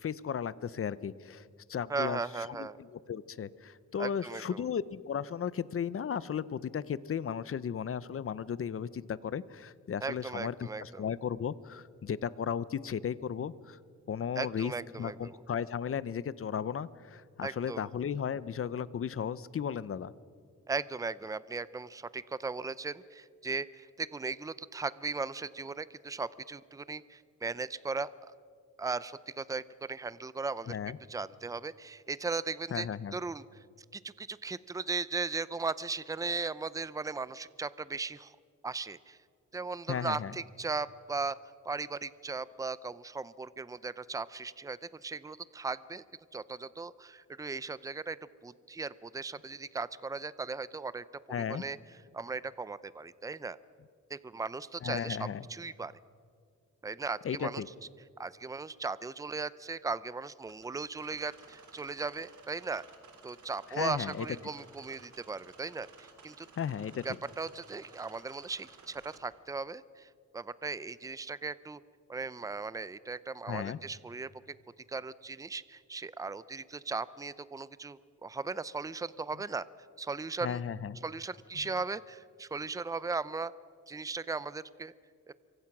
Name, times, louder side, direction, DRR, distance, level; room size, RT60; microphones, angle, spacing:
voice 1, 0.0-2.2 2.6-13.8 14.1-20.1 30.7-31.0 32.7-33.2 39.9-40.3 51.3-51.6 54.8-55.4 57.2-57.7 63.8-64.3 66.6-67.0 73.5-73.8 80.4-81.0, left 8 dB, 45° left, 18 dB, 0.7 m, -35 dB
voice 2, 1.9-2.8 4.0-4.6 10.0-11.1 14.4-15.4 17.4-17.9 20.7-28.1 28.8-30.8 31.1-33.6 33.9-38.4 38.6-39.2 39.5-41.4 41.6-46.0 46.3-48.2 48.4-51.8 52.1-53.6 54.1-55.9 56.8-57.6 58.2-62.8 63.2-66.5 67.0-71.8 72.1-74.3 74.9-79.6 80.0-80.6 81.0-83.5 83.9-84.9 85.3-85.4, right 4 dB, 10° right, 17 dB, 0.5 m, -37 dB
sound 1, 60.4-69.2, right 4 dB, 70° right, 3.2 m, -56 dB
27.0 x 24.0 x 6.0 m, 2.1 s
wide cardioid pair, 140°, 30 cm